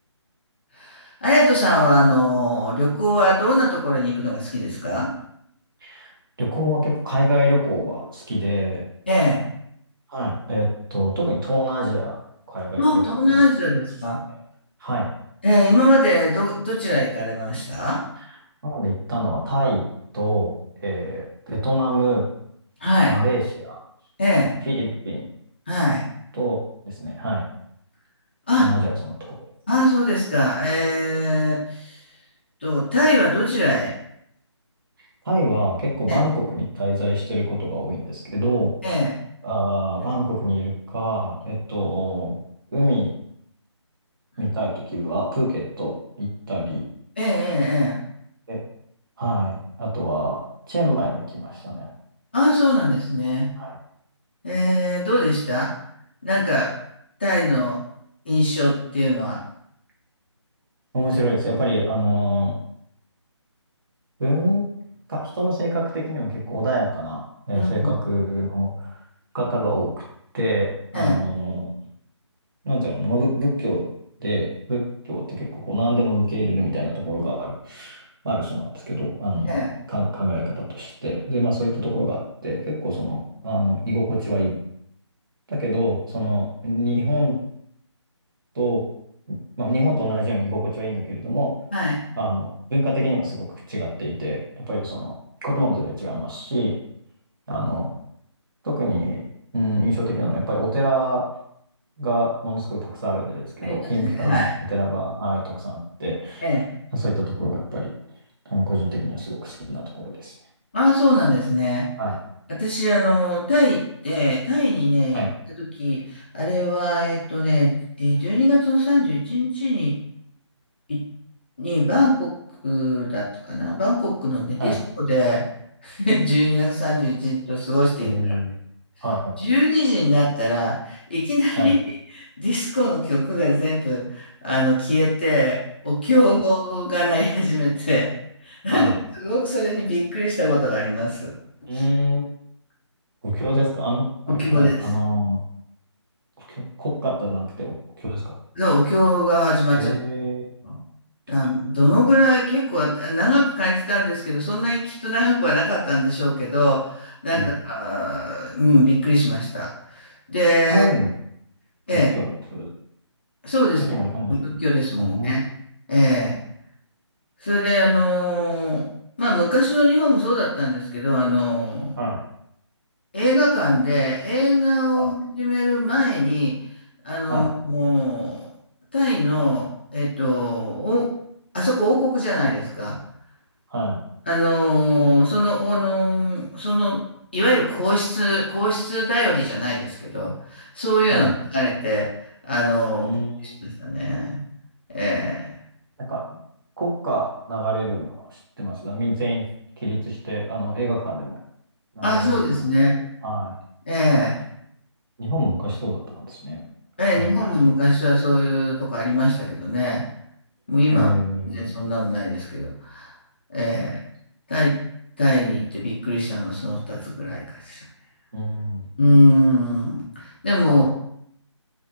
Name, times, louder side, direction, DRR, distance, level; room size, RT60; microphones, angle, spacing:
voice 1, 0.7-5.1 9.1-9.4 12.8-14.2 15.4-18.0 22.8-23.2 24.2-24.5 25.7-26.0 28.5-28.7 29.7-32.0 32.6-33.9 36.1-36.2 38.8-39.1 47.2-48.0 52.3-53.5 54.4-55.7 56.2-56.7 57.2-57.8 58.3-59.4 67.5-67.9 70.9-71.1 79.5-79.7 91.7-92.0 103.6-104.5 106.4-106.7 110.7-111.9 112.5-115.2 115.8-120.0 120.9-121.0 121.6-122.3 122.6-125.4 125.8-128.4 129.4-131.8 132.1-135.6 135.8-138.1 138.4-138.9 139.2-141.3 141.7-141.8 144.3-144.9 148.6-150.0 150.6-150.8 151.3-160.8 161.9-162.1 163.4-164.0 164.3-165.4 165.9-166.4 167.4-168.9 169.2-172.0 173.1-176.5 177.0-178.4 178.9-181.1 181.5-183.0 184.3-187.0 187.3-192.1 192.4-194.4 194.9-195.5 202.0-203.0 203.9-204.4 207.0-210.1 210.7-211.1 211.5-213.1 213.5-214.0 214.5-214.8 215.2-217.8 219.0-220.8, left 1 dB, 20° left, -6 dB, 0.4 m, -21 dB
voice 2, 5.8-6.1 6.4-8.8 10.1-12.1 12.5-12.8 13.3-13.4 14.3-14.4 14.8-15.1 18.6-19.8 20.1-22.2 23.1-23.8 24.6-25.2 26.3-26.6 26.8-27.4 28.6-29.5 35.2-38.7 39.4-42.3 42.7-43.1 44.4-46.8 48.5-48.6 49.2-51.9 53.6-53.7 60.9-62.5 64.2-64.6 65.1-69.0 69.3-69.9 70.3-71.7 72.6-73.9 74.2-79.6 79.9-84.6 85.5-87.3 88.5-88.8 89.3-91.5 92.2-94.4 94.7-95.1 95.4-96.8 97.5-97.9 98.6-99.2 99.5-101.2 102.0-106.4 106.9-107.9 108.5-110.3 112.0-112.2 115.1-115.3 124.6-124.8 128.0-128.5 129.0-129.5 131.6-131.7 136.1-136.2 138.7-139.0 141.7-142.3 143.2-145.4 146.4-148.3 149.7-150.5 157.3-157.5 160.7-161.1 161.9-162.7 163.9-164.3 165.0-165.4 172.0-172.2 174.9-175.1 177.3-177.5 183.7-184.0 191.1-191.4 193.0-193.6 196.1-196.2 196.8-199.4 199.8-201.4 201.9-202.4 203.2-203.5 205.2-206.6 207.1-207.3 210.9-211.6 218.3-218.9 220.8-220.9, equal, 45° right, -5 dB, 1.0 m, -25 dB
2.5 x 2.4 x 2.5 m, 0.71 s
figure-of-eight pair, 160°, 15 cm